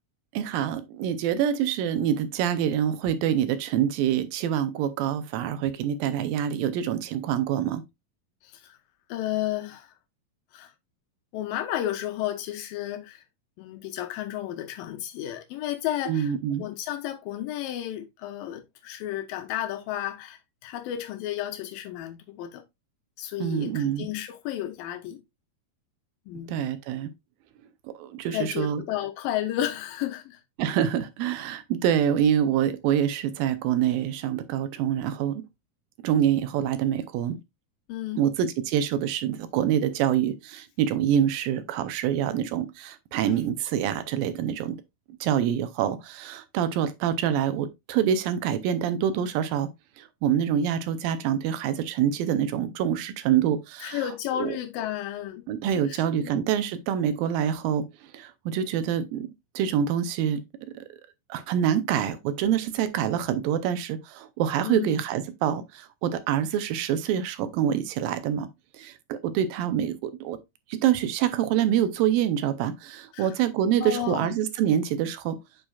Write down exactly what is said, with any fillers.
你好，你觉得就是你的家里人会对你的成绩期望过高，反而会给你带来压力，有这种情况过吗？呃，我妈妈有时候其实，嗯，比较看重我的成绩，因为在嗯嗯我像在国内，呃，就是长大的话，她对成绩的要求其实蛮多的，所以肯定嗯嗯，是会有压力，嗯，对对，我就是感觉不说，到快乐。对，因为我我也是在国内上的高中，然后中年以后来的美国，我嗯，自己接受的是国内的教育，那种应试考试要那种排名次呀之类的那种教育以后，到这到这儿来，我特别想改变，但多多少少我们那种亚洲家长对孩子成绩的那种重视程度，还有焦虑感，嗯他有焦虑感。但是到美国来后，我就觉得嗯这种东西，呃，很难改。我真的是在改了很多，但是我还会给嗯，孩子报。我的儿子是十岁的时候跟我一起来的嘛，跟我对他没我我一到学下课回来没有作业，你知道吧？我在国内的时候，我儿哦，子四年级的时候，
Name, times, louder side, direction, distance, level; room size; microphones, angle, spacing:
voice 1, 0.3-7.8 16.1-16.7 23.4-24.1 26.5-27.1 28.0-28.8 30.6-35.4 36.0-37.4 38.2-44.8 45.2-49.7 50.0-54.5 55.5-57.9 58.1-59.3 59.6-60.4 61.3-68.5 68.8-70.4 70.7-75.4, right 9 dB, 80° right, 2.4 m, -26 dB
voice 2, 8.4-8.8 9.1-9.9 10.5-10.7 11.3-13.2 13.6-16.3 16.6-22.6 23.2-25.2 26.3-26.6 28.3-30.4 37.9-38.2 43.2-43.4 53.8-55.5 55.8-56.4 64.6-65.0 73.1-73.4 73.8-74.3, left 12 dB, 85° left, 2.4 m, -32 dB
8.8 x 4.9 x 2.3 m
omnidirectional pair, 4.1 m